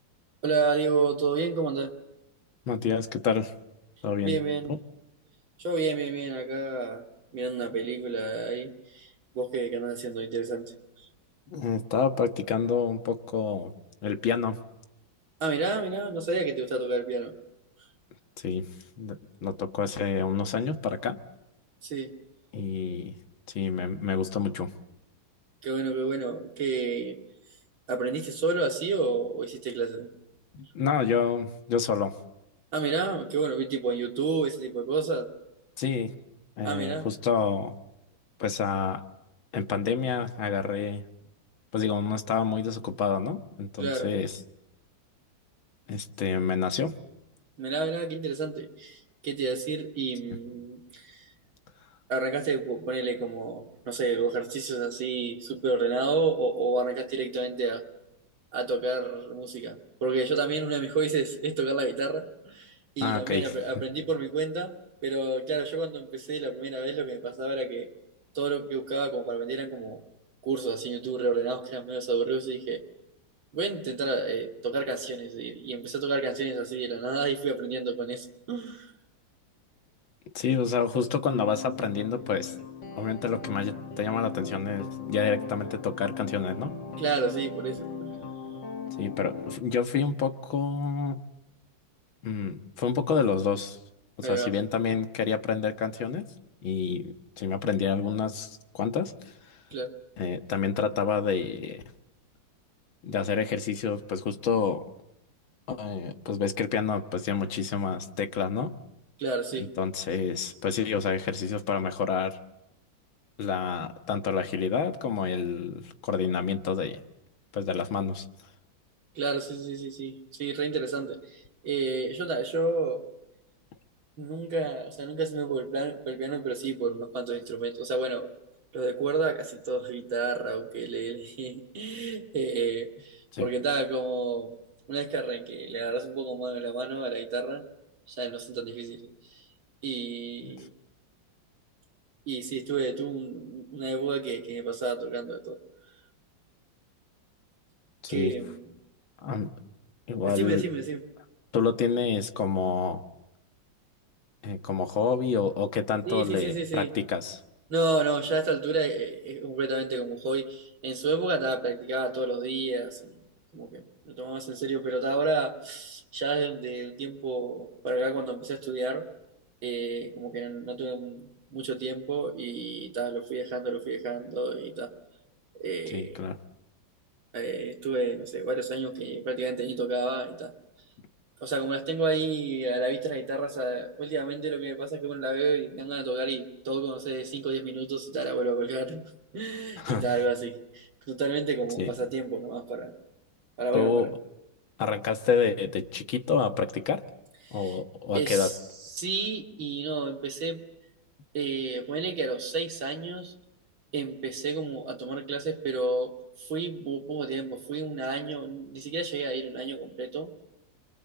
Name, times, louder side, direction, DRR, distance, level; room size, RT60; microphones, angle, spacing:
voice 1, 0.4-1.9 4.2-4.7 5.6-7.1 7.3-9.1 9.3-10.7 11.0-11.1 15.4-17.3 21.8-22.1 25.6-27.2 27.9-30.1 32.7-35.3 36.6-37.1 43.8-44.1 47.6-51.2 52.1-57.8 58.5-59.8 60.0-64.7 65.0-67.9 68.3-70.0 70.4-72.8 73.5-78.9 87.0-88.1 94.2-94.5 99.7-99.9 109.2-109.7 119.1-123.0 124.2-128.3 128.7-134.6 134.9-137.6 138.1-139.0 139.3-139.4 139.8-140.7 142.3-145.6 148.1-148.7 150.3-151.0 156.1-156.9 157.7-163.2 163.5-169.0 169.6-174.9 175.5-176.2 177.3-180.5 181.4-189.0 189.3-192.9 193.6-194.1 197.5-197.8 198.1-198.6 198.9-200.6 201.3-203.3 203.9-206.1 206.4-210.3, right 4 dB, 90° right, 3 dB, 3.3 m, -30 dB
voice 2, 2.7-3.5 4.0-4.4 4.7-4.8 11.5-13.7 14.0-14.6 18.4-18.7 19.0-21.2 22.5-23.1 23.5-24.7 30.5-32.1 35.8-36.1 36.6-37.7 38.4-39.0 39.5-41.0 41.7-44.3 45.9-47.0 63.0-63.5 80.4-82.5 83.0-86.7 89.0-91.2 92.2-93.8 94.2-96.3 96.6-99.1 100.2-101.8 103.0-104.8 105.7-108.7 109.6-112.4 113.4-117.0 117.5-118.3 133.3-133.5 140.4-140.5 148.0-148.3 149.2-149.5 150.1-150.7 151.5-153.0 154.4-157.4 175.9-176.4 189.8-190.1 191.8-191.9 193.7-194.1 194.8-197.0 197.5-198.5, left 6 dB, 80° left, 8 dB, 2.2 m, -28 dB
sound 1, 81.3-89.6, left 6 dB, 65° left, 2.8 m, -38 dB
28.5 x 24.0 x 8.4 m, 0.89 s
omnidirectional pair, 2.1 m